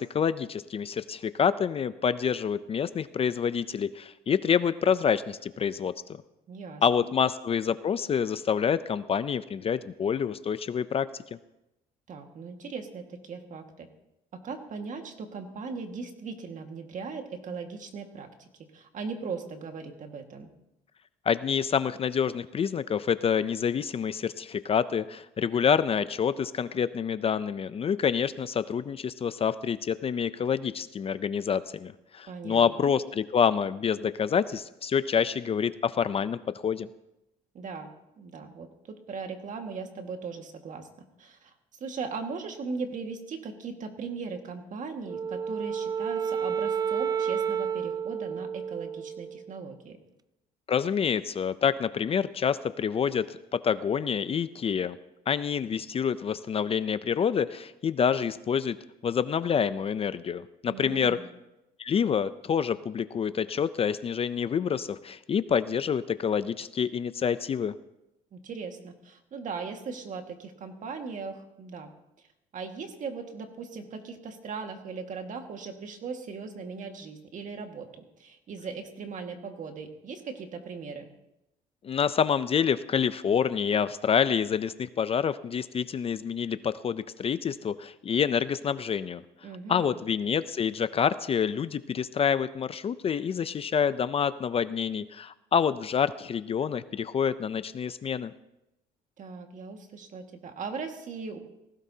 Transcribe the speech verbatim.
С экологическими сертификатами поддерживают местных производителей и требуют прозрачности производства. А Ясно. вот массовые запросы заставляют компании внедрять более устойчивые практики. Так, ну интересные такие факты. А как понять, что компания действительно внедряет экологичные практики, а не просто говорит об этом? Одни из самых надежных признаков — это независимые сертификаты, регулярные отчеты с конкретными данными, ну и, конечно, сотрудничество с авторитетными экологическими организациями. Ну а Понятно. просто реклама без доказательств все чаще говорит о формальном подходе. Да, да, вот тут про рекламу я с тобой тоже согласна. Слушай, а можешь вот мне привести какие-то примеры компаний, которые считаются образцом честного перехода на экологичные технологии? Разумеется, так, например, часто приводят Патагония и Икеа. Они инвестируют в восстановление природы и даже используют возобновляемую энергию. Например, Мгм. Лива тоже публикует отчеты о снижении выбросов и поддерживает экологические инициативы. Интересно. Ну да, я слышала о таких компаниях, да. А если вот, допустим, в каких-то странах или городах уже пришлось серьезно менять жизнь или работу из-за экстремальной погоды, есть какие-то примеры? На самом деле в Калифорнии и Австралии из-за лесных пожаров действительно изменили подходы к строительству и энергоснабжению. А вот в Мгм. Венеции и Джакарте люди перестраивают маршруты и защищают дома от наводнений, а вот в жарких регионах переходят на ночные смены. Так, я услышала тебя. А в России?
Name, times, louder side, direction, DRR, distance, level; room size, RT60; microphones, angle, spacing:
voice 1, 0.0-6.2 6.8-11.1 21.3-36.9 50.7-53.3 53.5-55.0 55.3-58.8 59.0-61.2 61.8-67.8 81.8-89.2 89.7-98.3, left 7 dB, 35° left, 14 dB, 0.5 m, -27 dB
voice 2, 6.5-7.1 12.1-13.9 14.3-18.5 18.7-20.5 32.3-32.9 37.5-37.9 38.2-40.9 41.2-41.5 41.8-50.0 60.7-61.2 68.3-71.9 72.2-72.3 72.5-81.1 89.4-90.0 99.2-101.4, right 5 dB, 50° right, 5 dB, 1.8 m, -39 dB
Wind instrument woodwind instrument, 45.0-49.5, right 7 dB, 25° right, 0.4 m, -30 dB
19.0 x 16.0 x 2.8 m, 0.89 s
cardioid pair, 110°, 17 cm